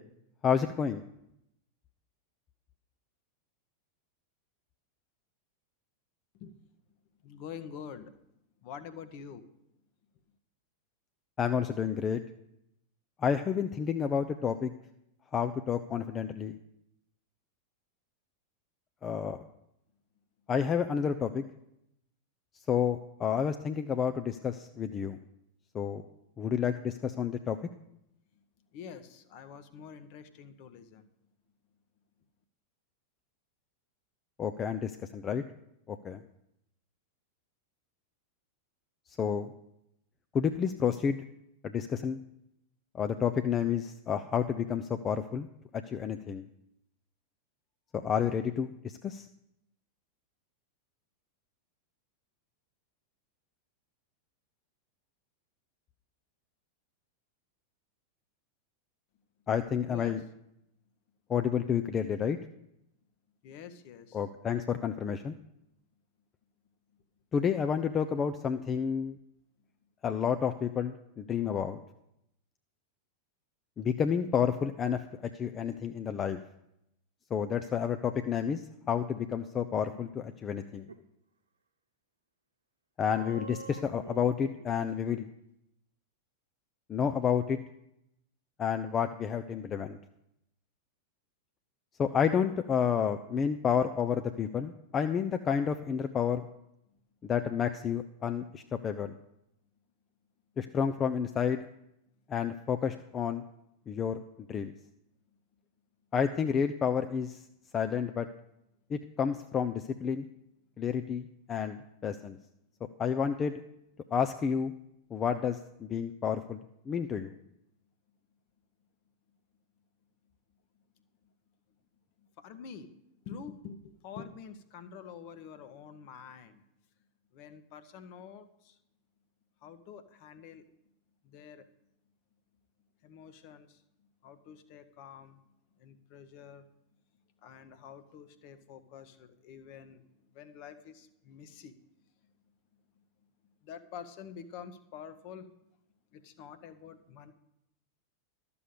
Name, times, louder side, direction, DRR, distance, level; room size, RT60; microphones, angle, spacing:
voice 1, 0.4-1.0 11.4-12.2 13.2-14.7 15.3-16.5 19.0-19.4 20.5-21.4 22.7-25.2 25.7-26.0 26.4-27.6 34.4-35.4 35.9-36.2 39.2-39.5 40.3-41.2 41.6-42.2 42.9-45.5 45.7-46.5 47.9-49.3 59.5-60.2 61.3-62.4 64.1-65.3 67.3-69.2 70.0-71.8 73.8-76.4 77.3-78.6 78.9-80.9 83.0-85.3 86.9-87.6 88.6-90.0 92.0-96.4 97.2-99.1 100.6-101.7 102.3-103.4 103.9-104.2 104.5-104.7 106.1-107.4 107.7-108.3 108.9-110.3 110.8-111.8 112.0-112.4 113.0-113.6 114.1-114.7 115.1-116.6 116.9-117.4, left 7 dB, 25° left, 8 dB, 0.5 m, -30 dB
voice 2, 7.2-8.1 8.6-9.4 28.7-31.1 59.9-60.2 63.4-64.2 122.2-123.0 123.2-126.6 127.3-128.8 129.6-130.7 131.2-131.6 133.0-133.8 134.2-135.4 135.8-136.7 137.4-140.0 140.3-141.8 143.6-145.5 146.1-147.3, left 7 dB, 45° left, 10 dB, 1.0 m, -47 dB
sound 1, 80.7-81.0 83.1-84.7, right 5 dB, 75° right, 0.9 m, -46 dB
12.5 x 7.0 x 6.7 m, 0.80 s
figure-of-eight pair, 90°, 0 cm